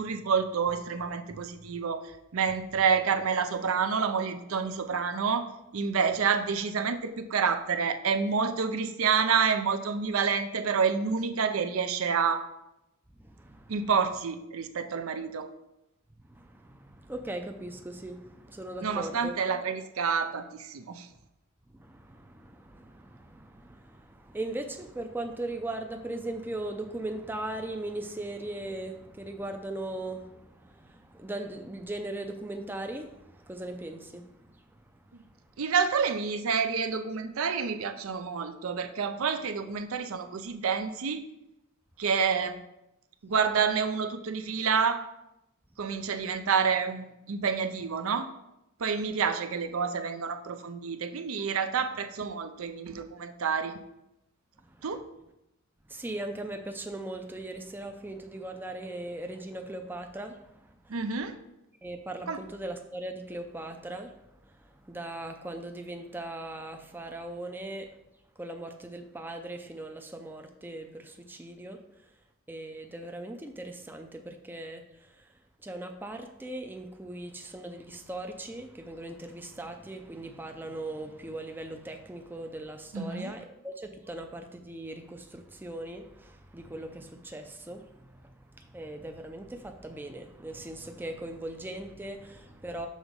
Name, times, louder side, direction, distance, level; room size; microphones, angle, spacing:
voice 1, 0.0-5.5 5.7-12.4 13.7-15.5 18.8-21.1 35.1-35.2 35.6-41.2 42.0-42.5 43.2-45.0 45.8-48.3 48.8-53.7 54.8-55.0 60.9-61.3 62.3-62.4 82.9-83.3, right 6 dB, 75° right, 0.5 m, -28 dB
voice 2, 13.2-13.8 16.3-19.3 21.7-35.4 46.0-46.2 54.6-54.9 55.9-61.0 61.8-67.9 68.4-72.1 72.5-92.9, right 1 dB, 10° right, 0.4 m, -39 dB
6.3 x 4.0 x 5.1 m
head